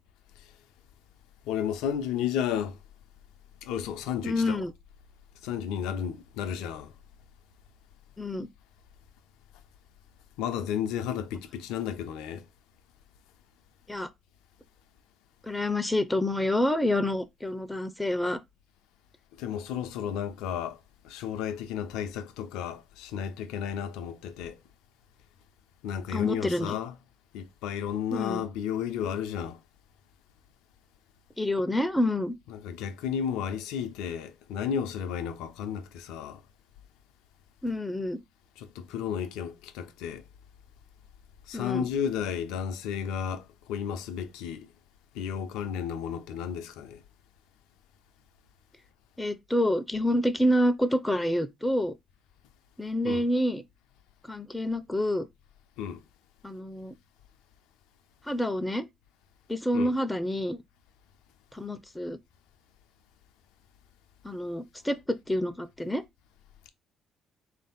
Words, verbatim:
俺もさんじゅうにじゃん。あ、嘘、さんじゅういちだわ。うん、さんじゅうにになる、なるじゃん。うん。まだ全然肌ピチピチなんだけどね。いや、羨ましいと思うよ。世の、世の男性は。でもそろそろなんか将来的な対策とかしないといけないなと思ってて。なんかあ、世には思ってるの？さ、いっぱいいろんうん。な美容医療あるじゃん。医療ね。うん。なんか逆にもうありすぎて何をすればいいのか分かんなくてさ、うんうん。ちょっとプロの意見を聞きたくて、うん。さんじゅう代男性がこう今すべき美容関連のものって何ですかね？えっと、基本的なことから言うと、年うん、齢に関係なく、うん、あの、肌をね、理想のうん、肌に保つ、あの、ステップっていうのがあってね。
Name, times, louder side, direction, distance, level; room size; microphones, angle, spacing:
voice 1, 1.5-2.8 3.6-4.6 5.4-6.9 10.4-12.4 19.4-20.8 21.0-24.6 25.8-26.9 27.3-29.6 32.6-36.4 38.6-40.2 41.5-44.7 45.2-47.0 53.0-53.2 55.8-56.0 59.7-59.9, left 8 dB, 70° left, 0.4 m, -33 dB
voice 2, 4.2-4.7 8.2-8.5 13.9-14.1 15.4-18.4 26.1-26.8 28.1-28.5 31.4-32.4 37.6-38.2 41.5-41.9 49.2-51.9 52.8-53.6 54.2-55.3 56.4-56.9 58.2-58.9 59.5-60.6 61.5-62.2 64.2-66.0, left 1 dB, 10° left, 0.5 m, -28 dB
3.3 x 2.5 x 4.0 m
hypercardioid pair, 45°, 0 cm